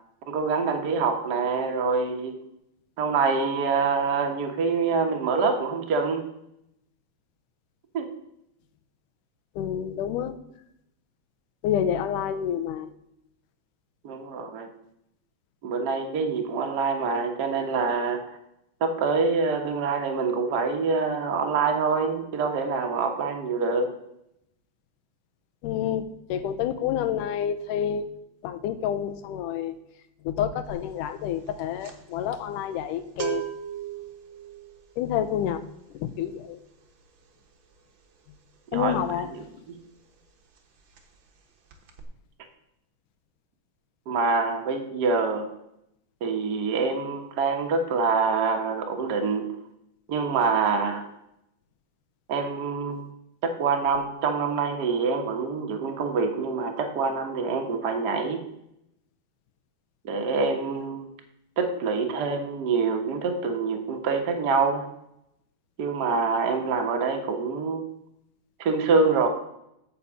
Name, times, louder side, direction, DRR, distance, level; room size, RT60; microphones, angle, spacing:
voice 1, 0.3-2.3 3.0-6.2 7.9-8.1 14.0-14.7 15.6-18.2 18.8-23.9 38.7-39.7 44.1-45.5 46.2-49.5 50.1-51.0 52.3-53.1 53.4-58.4 60.0-61.1 61.6-64.8 65.8-67.8 68.6-69.3, right 4 dB, 80° right, 3 dB, 0.9 m, -25 dB
voice 2, 9.6-10.3 11.6-12.9 25.6-28.1 28.4-29.8 30.3-33.5 35.0-35.6 35.9-36.6 38.7-39.3, left 9 dB, 85° left, 9 dB, 2.3 m, -28 dB
sound 1, 30.7-31.0 31.2-39.8 40.1-40.3 40.6-41.4 41.7-42.0, right 10 dB, 60° right, 1.3 m, -38 dB
8.6 x 5.6 x 7.2 m, 0.80 s
omnidirectional pair, 3.6 m